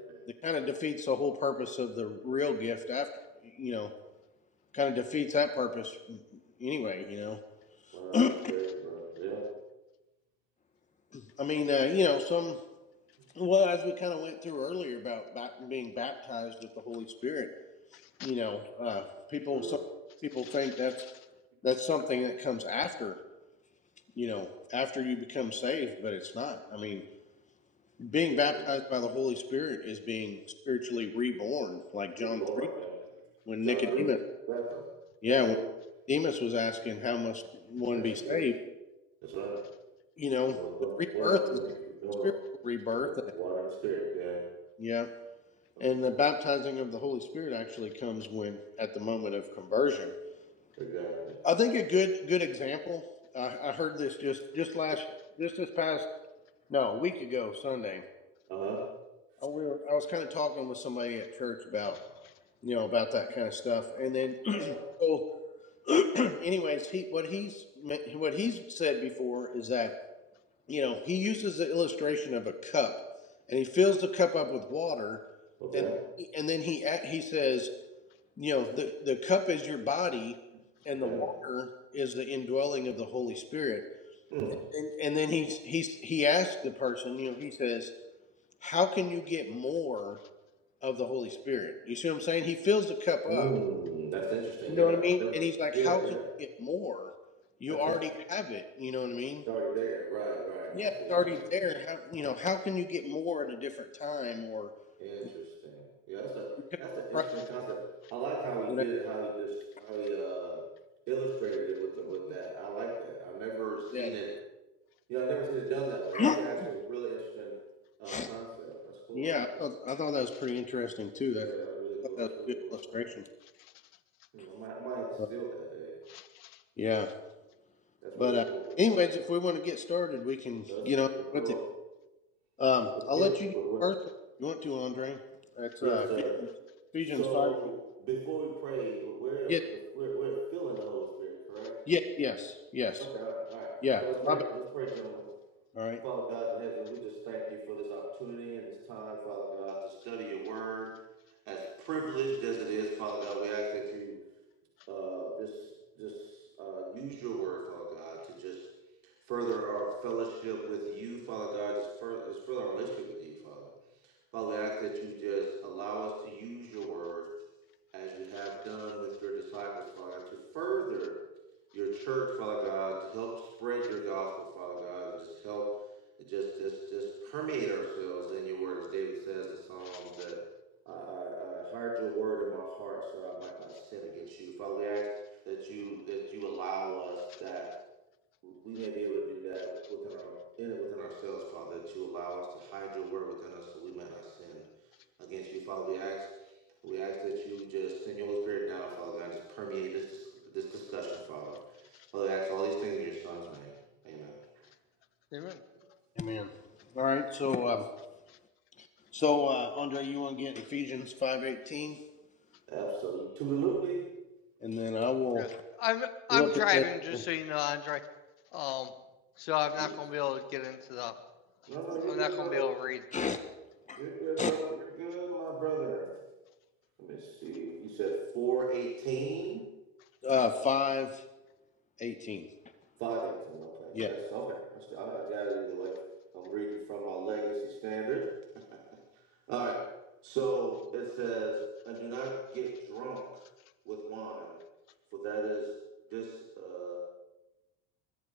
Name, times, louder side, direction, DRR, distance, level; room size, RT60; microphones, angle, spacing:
voice 1, 0.4-3.1 3.4-3.9 4.7-6.2 6.6-7.4 7.9-8.5 11.1-12.6 13.3-17.5 18.2-19.8 20.3-21.0 21.6-23.2 24.2-27.0 28.0-30.4 30.7-32.4 33.5-34.2 35.2-35.5 36.1-38.5 40.2-40.6 41.0-41.4 42.2-42.3 42.6-43.1 44.8-45.1 45.8-50.1 51.4-53.0 53.3-55.1 55.4-56.0 56.7-58.0 59.4-62.0 62.6-64.7 65.0-65.2 65.8-69.9 70.7-72.9 73.5-75.2 75.7-75.8 76.3-77.7 78.4-80.3 80.8-81.7 81.9-83.8 84.7-87.9 88.6-90.2 90.8-93.5 94.7-96.0 96.4-97.1 97.6-99.4 100.7-104.7 107.1-107.2 108.7-108.8 113.9-114.1 116.1-116.4 118.1-118.3 119.1-121.5 122.2-123.3 126.8-127.1 128.2-128.4 128.8-131.5 132.6-133.5 133.8-133.9 134.4-135.2 135.6-136.1 136.9-137.5 139.5-139.6 141.9-143.1 143.8-144.4 145.7-146.0 206.2-206.5 206.9-207.9 208.8-208.9 209.1-212.0 214.6-215.6 216.3-216.8 217.1-217.2 223.1-223.4 223.9-224.0 224.4-224.5 230.2-231.2 232.0-232.5 233.9-234.1, left 5 dB, 25° left, 8 dB, 1.8 m, -31 dB
voice 2, 7.9-9.4 19.5-19.8 28.3-28.7 32.2-33.0 33.6-34.1 34.5-34.9 35.3-35.6 37.9-38.5 39.2-39.6 40.5-41.7 42.0-42.3 43.0-44.4 45.8-46.0 50.8-51.4 58.5-58.8 64.5-64.8 75.6-76.0 80.9-81.2 84.3-84.6 93.3-95.3 95.7-96.3 97.7-98.0 99.5-101.3 105.0-106.5 106.8-107.8 108.1-110.6 111.1-114.3 115.1-117.5 118.0-119.5 121.3-123.1 124.3-125.9 128.0-128.8 130.7-131.6 133.1-133.8 135.8-136.4 137.0-141.7 143.0-143.7 144.0-145.2 146.0-150.9 151.5-154.2 154.9-158.7 159.2-163.7 164.0-167.3 167.9-171.1 171.7-175.7 176.2-180.4 180.9-187.7 188.4-194.6 195.2-196.6 196.8-203.7 204.0-204.6 205.8-205.9 212.7-214.1 219.8-219.9 221.7-222.7 224.0-226.1 227.0-229.6 233.0-236.0 236.3-238.3 238.5-238.8 239.1-239.2 239.5-239.9 240.2-243.4 243.8-244.6 245.1-245.8 246.1-247.0, right 5 dB, 65° right, -1 dB, 4.6 m, -36 dB
voice 3, 126.1-126.5 179.9-180.0 205.3-205.6 215.4-215.5 215.8-218.0 218.5-218.9 219.4-221.1 222.1-223.0, left 14 dB, 80° left, 11 dB, 1.7 m, -33 dB
24.0 x 21.5 x 5.4 m, 0.98 s
supercardioid pair, 100°, 29 cm